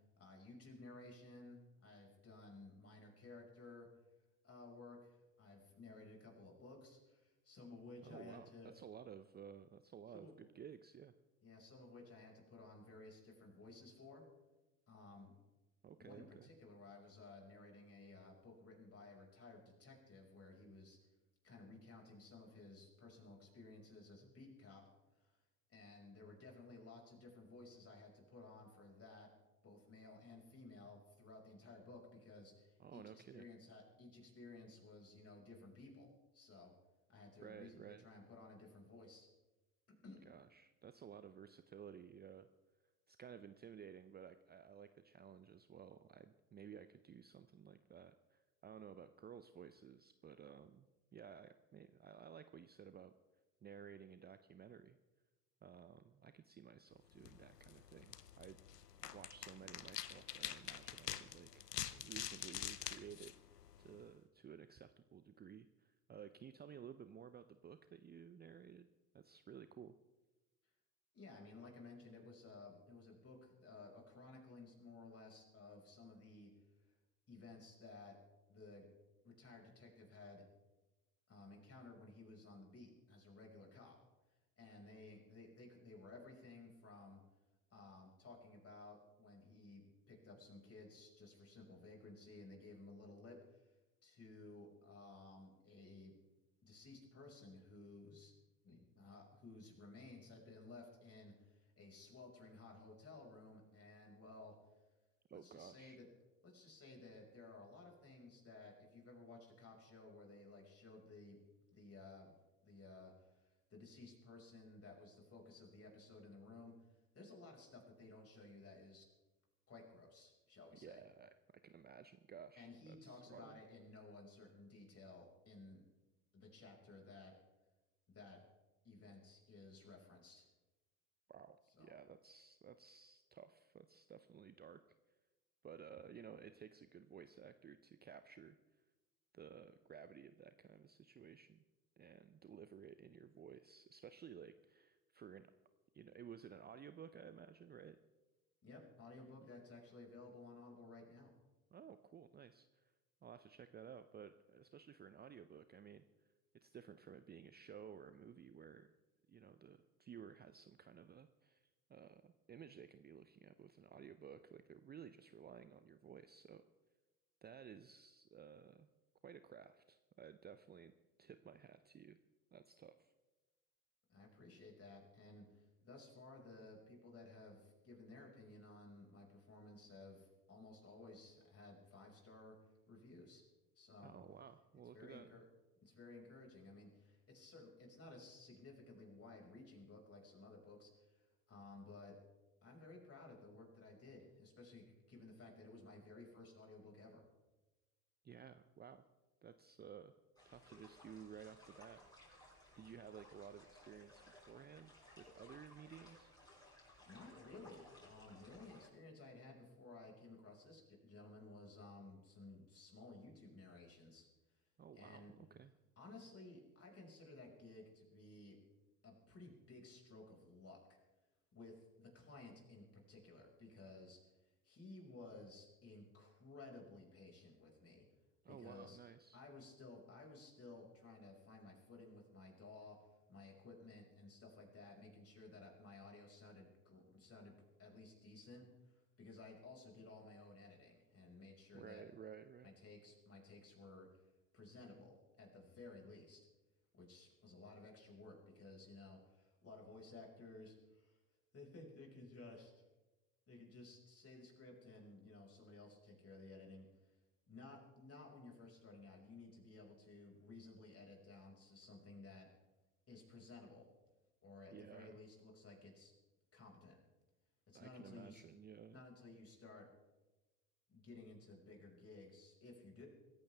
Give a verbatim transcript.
uh, YouTube narration. I've done minor character uh, work. I've narrated a couple of books, some of which oh, I wow. had to... That's a lot of, uh, that's a lot of good gigs, yeah. Yeah, some of which I had to put on various different voices for. Um, okay. One in okay. particular where I was uh, narrating a uh, book written by a retired detective where he was kind of recounting some of his personal experiences as a beat cop. And there were definitely lots of different voices I had to put on for that, both male and female, throughout the entire book, because oh, each, no experience had, each experience was, you know, different people. So I had to right, reasonably right. try and put on a different voice. Gosh, that's a lot of versatility. Uh, it's kind of intimidating, but I, I like the challenge as well. I maybe I could do something like that. I don't know about girls' voices, but um, yeah, I, maybe, I, I like what you said about narrating a documentary. Um, I could see myself doing that kind of thing. I watched so many myself that I imagine I could like reasonably recreate it to to an acceptable degree. Uh, can you tell me a little bit more about the book that you narrated? That's really cool. Yeah, I mean, like I mentioned, it was a it was a book, uh, a chronicling more or less of some of the events that the retired detective had um, encountered when he was on the beat as a regular cop, and they they they, they were everything from um, talking about when he picked up some kids just for simple vagrancy and they gave him a little lip, to um, a deceased person whose Uh, whose remains had been left in a sweltering hot hotel room, and well, let's oh, just say that let's just say that there are a lot of things that, if you've ever watched a cop show where they like showed the the uh, the uh, the deceased person that was the focus of the episode in the room, there's a lot of stuff that they don't show you that is quite gross, shall we say? Yeah, I can imagine. Gosh, and he talks about it in no uncertain detail in the chapter that that event is referenced. Wow. So. Yeah, that's that's tough. That's definitely dark. But uh, you know, it takes a good voice actor to capture the gravity of that kind of a situation and deliver it in your voice, especially like for an, you know, it was in an audiobook, I imagine, right? Yep, audiobook that's actually available on Audible right now. Oh, cool, nice. I'll have to check that out. But especially for an audiobook, I mean, it's different from it being a show or a movie where, you know, the viewer has some kind of a uh, image they can be looking at. With an audiobook, like, they're really just relying on your voice. So that is uh, quite a craft. I definitely tip my hat to you. That's tough. I appreciate that. And thus far, the people that have given their opinion on my performance have almost always had five-star reviews. So oh, wow. Well, look at that. It's very encouraging. I mean, it's certain, it's not a significantly wide-reaching book like some other books, um, but I'm very proud of the work that I did, especially given the fact that it was my very first audiobook ever. Yeah, wow. That's uh, tough to just do right off the bat. Did you have like a lot of experience beforehand with other mediums? Not really. Um, the only experience I had had before I came across this gentleman was um, some small YouTube narrations. Oh, wow. And okay. Honestly, I consider that gig to be a pretty big stroke of luck with the client in particular, because he was incredibly patient with me. Because oh, wow, nice. I was still I was still trying to find my footing with my D A W, my equipment and stuff like that, making sure that my audio sounded sounded at least decent, because I also did all my own editing and made sure right, that right, right. my takes my takes were presentable at the very least, which was a lot of extra work, because, you know, a lot of voice actors, they think they can just they can just say the script and, you know, somebody else will take care of the editing. Not not when you're first starting out. You need to be able to reasonably edit down to something that is presentable, or at yeah. the very least looks like it's competent. It's I not can until imagine, you, yeah. not until you start getting into bigger gigs, if you do,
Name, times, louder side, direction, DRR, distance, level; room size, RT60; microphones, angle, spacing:
voice 1, 0.2-3.9 4.4-8.7 10.1-10.3 11.4-14.2 14.9-15.3 16.0-21.0 21.4-24.8 25.2-25.4 25.7-29.3 29.6-36.1 36.3-36.7 37.1-39.3 39.9-40.3 71.1-76.5 76.8-76.9 77.3-78.1 78.5-78.9 79.2-80.4 81.3-84.0 84.6-87.2 87.7-93.7 94.0-96.1 96.6-98.3 98.6-104.6 105.4-106.1 106.4-111.4 111.7-112.3 112.6-116.7 117.1-119.1 119.7-121.0 122.6-125.8 126.3-127.3 128.1-128.4 128.8-130.5 131.8-131.9 148.6-151.3 174.1-182.6 182.9-183.4 183.8-184.1 184.9-185.4 185.8-192.1 192.6-197.3 207.1-214.3 214.9-215.3 216.0-218.6 219.0-221.0 221.5-228.1 228.5-229.0 229.3-237.5 237.8-242.0 242.6-244.3 244.5-246.5 246.9-251.2 251.5-252.7 253.5-257.2 257.5-262.5 263.1-263.9 264.4-266.1 266.5-267.0 267.7-268.4 268.9-269.9 270.9-273.1, left 3 dB, 30° left, 0 dB, 5.8 m, -57 dB
voice 2, 8.0-11.1 15.8-16.5 32.8-33.5 37.4-38.1 40.3-42.5 43.1-53.1 53.6-55.0 55.6-68.9 69.1-69.9 105.3-106.0 120.7-121.3 121.6-123.6 131.3-134.8 135.6-138.6 139.3-141.6 142.0-145.5 145.9-148.0 151.7-152.9 153.2-156.3 156.6-159.0 159.3-166.6 167.4-168.9 169.2-170.9 171.2-172.2 172.5-173.1 184.0-185.3 198.2-199.0 199.4-200.1 200.4-202.0 202.8-206.6 214.8-215.7 228.4-229.4 241.7-242.7 264.7-265.1 267.7-269.0, right 8 dB, 20° right, 12 dB, 0.6 m, -56 dB
sound 1, 57.1-64.1, left 10 dB, 85° left, 0.8 m, -47 dB
sound 2, 200.4-208.9, left 1 dB, 10° left, 6.6 m, -62 dB
25.0 x 15.0 x 3.5 m, 1.1 s
hypercardioid pair, 70°, 46 cm